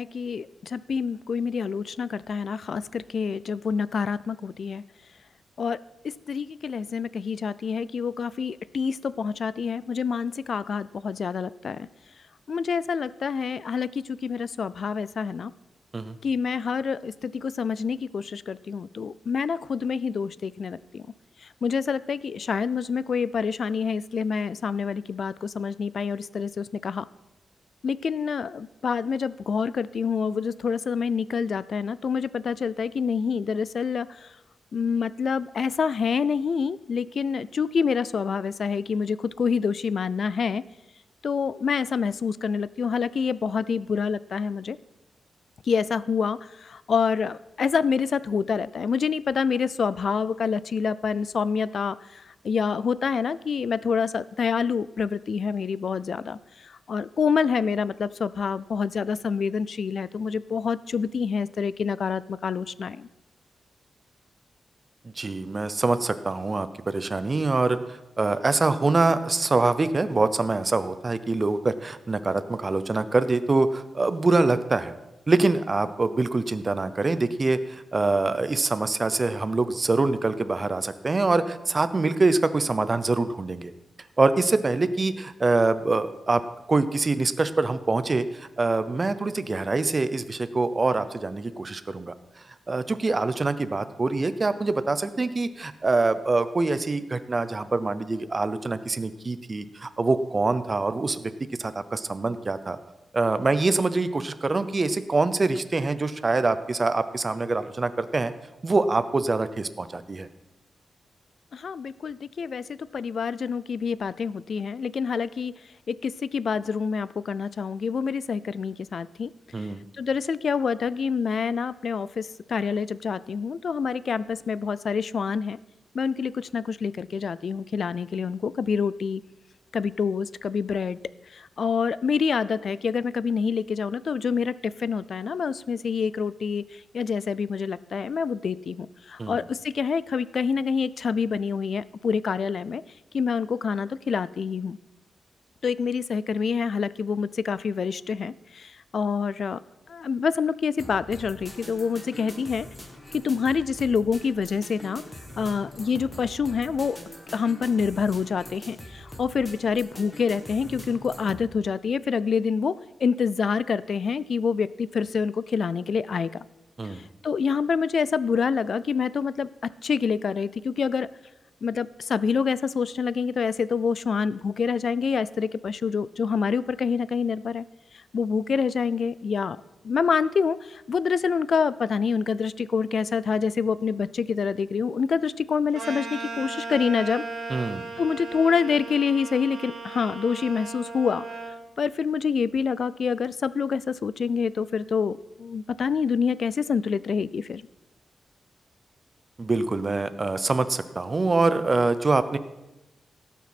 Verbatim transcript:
है कि जब भी कोई मेरी आलोचना करता है ना, ख़ास करके जब वो नकारात्मक होती है और इस तरीके के लहज़े में कही जाती है कि वो काफ़ी ठेस तो पहुंचाती है, मुझे मानसिक आघात बहुत ज़्यादा लगता है। मुझे ऐसा लगता है, हालाँकि चूँकि मेरा स्वभाव ऐसा है ना हुँ, हुँ। कि मैं हर स्थिति को समझने की कोशिश करती हूँ, तो मैं ना खुद में ही दोष देखने लगती हूँ। मुझे ऐसा लगता है कि शायद मुझ में कोई परेशानी है, इसलिए मैं सामने वाले की बात को समझ नहीं पाई और इस तरह से उसने कहा। लेकिन अ, बाद में जब गौर करती हूँ और वो जो थोड़ा-सा समय निकल जाता है ना, तो मुझे पता चलता है कि नहीं, दरअसल मतलब ऐसा है नहीं, लेकिन चूँकि मेरा स्वभाव ऐसा है कि मुझे खुद को ही दोषी मानना है, तो मैं ऐसा महसूस करने लगती हूँ। हालाँकि ये बहुत ही बुरा लगता है मुझे कि ऐसा हुआ, और ऐसा मेरे साथ होता रहता है। मुझे नहीं पता, मेरे स्वभाव का लचीलापन, सौम्यता, या होता है ना कि मैं थोड़ा-सा दयालु प्रवृत्ति है मेरी बहुत ज़्यादा, और कोमल है मेरा मतलब स्वभाव, बहुत ज़्यादा संवेदनशील है, तो मुझे बहुत चुभती हैं इस तरह की नकारात्मक आलोचनाएँ। जी, मैं समझ सकता हूँ आपकी परेशानी और अ, ऐसा होना स्वाभाविक है, बहुत समय ऐसा होता है कि लोग अगर नकारात्मक आलोचना कर दें तो अ, बुरा लगता है। लेकिन आप बिल्कुल चिंता ना करें, देखिए अ, इस समस्या से हम लोग ज़रूर निकल के बाहर आ सकते हैं और साथ में मिलकर इसका कोई समाधान ज़रूर ढूँढेंगे। और इससे पहले कि अ, ब आप कोई किसी निष्कर्ष पर हम पहुँचे, अ, मैं थोड़ी-सी गहराई से इस विषय को और आपसे जानने की कोशिश करूँगा। अ, चूँकि आलोचना की बात हो रही है, क्या आप मुझे बता सकते हैं कि अ अ, कोई ऐसी घटना जहाँ पर मान लीजिए कि आलोचना किसी ने की थी, वो कौन था और उस व्यक्ति के साथ आपका संबंध क्या था? अ, मैं ये समझने की कोशिश कर रहा हूँ कि ऐसे कौन से रिश्ते हैं जो शायद आपके सा आपके सामने अगर आलोचना करते हैं, वो आपको ज़्यादा ठेस पहुँचाती है? हाँ, बिल्कुल। देखिए, वैसे तो परिवारजनों की भी ये बातें होती हैं, लेकिन हालाँकि एक किस्से की बात ज़रूर मैं आपको करना चाहूँगी, वो मेरी सहकर्मी के साथ थी। हुँ। तो दरअसल क्या हुआ था कि मैं ना अपने ऑफ़िस कार्यालय जब जाती हूँ, तो हमारे कैंपस में बहुत सारे श्वान हैं। मैं उनके लिए कुछ ना कुछ लेकर के जाती हूँ खिलाने के लिए उनको, कभी रोटी, कभी टोस्ट, कभी ब्रेड। और मेरी आदत है कि अगर मैं कभी नहीं लेके जाऊँ ना, तो जो मेरा टिफ़िन होता है ना, मैं उसमें से ही एक रोटी या जैसा भी मुझे लगता है मैं वो देती हूँ। और हुँ। उससे क्या है, कभी कहीं न कहीं एक छवि बनी हुई है पूरे कार्यालय में कि मैं उनको खाना तो खिलाती ही हूँ। तो एक मेरी सहकर्मी है, हालाँकि वो मुझसे काफ़ी वरिष्ठ हैं, और अ, बस हम लोग की ऐसी बातें चल रही थी, तो वो मुझसे कहती हैं कि तुम्हारे जैसे लोगों की वजह से ना अ, ये जो पशु हैं वो हम पर निर्भर हो जाते हैं, और फिर बेचारे भूखे रहते हैं क्योंकि उनको आदत हो जाती है। फिर अगले दिन वो इंतज़ार करते हैं कि वो व्यक्ति फिर से उनको खिलाने के लिए आएगा। हुँ। तो यहाँ पर मुझे ऐसा बुरा लगा कि मैं तो मतलब अच्छे के लिए कर रही थी, क्योंकि अगर मतलब सभी लोग ऐसा सोचने लगेंगे, तो ऐसे तो वो श्वान भूखे रह जाएँगे, या इस तरह के पशु जो जो हमारे ऊपर कहीं न कहीं निर्भर है, वो भूखे रह जाएँगे। या मैं मानती हूँ, वो दरअसल उनका पता नहीं उनका दृष्टिकोण कैसा था, जैसे वो अपने बच्चे की तरह देख रही हूँ, उनका दृष्टिकोण मैंने समझने की कोशिश करी ना जब, हुँ। तो मुझे थोड़ा देर के लिए ही सही, लेकिन हाँ, दोषी महसूस हुआ। पर फिर मुझे ये भी लगा कि अगर सब लोग ऐसा सोचेंगे, तो फिर तो पता नहीं दुनिया कैसे संतुलित रहेगी फिर। बिल्कुल, मैं अ, समझ सकता हूँ और अ, जो आपने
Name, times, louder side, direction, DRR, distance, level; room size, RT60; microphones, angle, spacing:
voice 1, 0.0-4.8 5.6-11.9 12.5-15.5 16.2-21.0 21.6-27.1 27.8-34.3 34.7-40.6 41.2-44.8 45.7-63.1 111.5-115.5 115.9-119.3 119.6-119.7 120.0-125.6 125.9-129.2 129.7-131.0 131.3-142.8 143.1-144.8 145.6-149.6 149.9-152.7 153.1-155.0 155.4-157.0 157.3-166.3 166.8-171.1 171.6-177.6 178.1-179.6 179.8-187.3 188.0-191.3 191.8-197.7, left 6 dB, 55° left, 18 dB, 0.3 m, -27 dB
voice 2, 65.2-74.9 75.3-83.7 84.2-86.4 86.7-92.1 92.7-101.3 101.6-102.8 103.1-108.3 108.6-110.3 119.5-119.8 139.2-139.4 166.8-167.0 187.5-187.8 199.4-202.4, right 3 dB, 25° right, 12 dB, 0.6 m, -24 dB
sound 1, 150.8-161.5, left 1 dB, 15° left, 1.5 m, -43 dB
sound 2, 185.7-191.6, right 3 dB, 60° right, 2.1 m, -36 dB
17.0 x 6.1 x 5.9 m, 1.0 s
wide cardioid pair, 160°, 0 cm